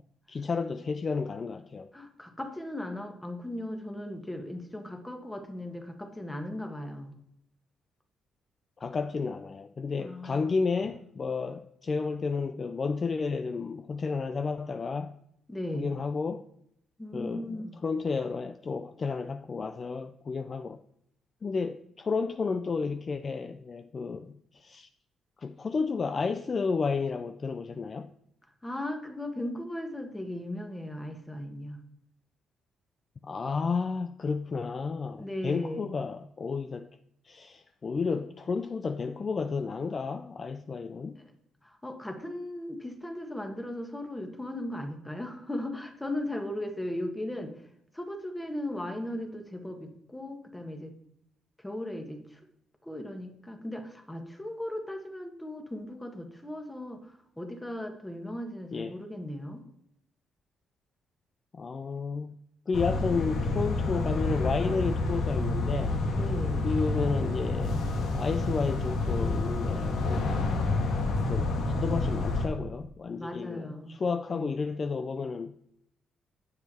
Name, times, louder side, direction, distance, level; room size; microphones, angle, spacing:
voice 1, 0.3-1.9 8.8-15.2 15.7-16.5 17.1-20.8 21.4-24.9 25.4-28.1 33.2-36.9 37.2-41.2 58.7-59.0 61.5-62.4 62.7-66.0 66.6-67.8 68.1-70.7 71.2-75.6, left 4 dB, 40° left, 0.4 m, -32 dB
voice 2, 1.9-7.1 10.0-10.6 15.5-16.0 17.0-17.8 28.6-31.8 35.2-35.9 41.2-41.3 41.6-47.5 47.9-50.9 51.6-52.4 52.8-59.7 66.1-66.8 73.2-74.0 74.3-74.5, left 1 dB, 10° left, 1.5 m, -37 dB
sound 1, 62.7-72.5, left 2 dB, 75° left, 1.6 m, -28 dB
9.4 x 7.3 x 4.3 m
cardioid pair, 90°, 0 cm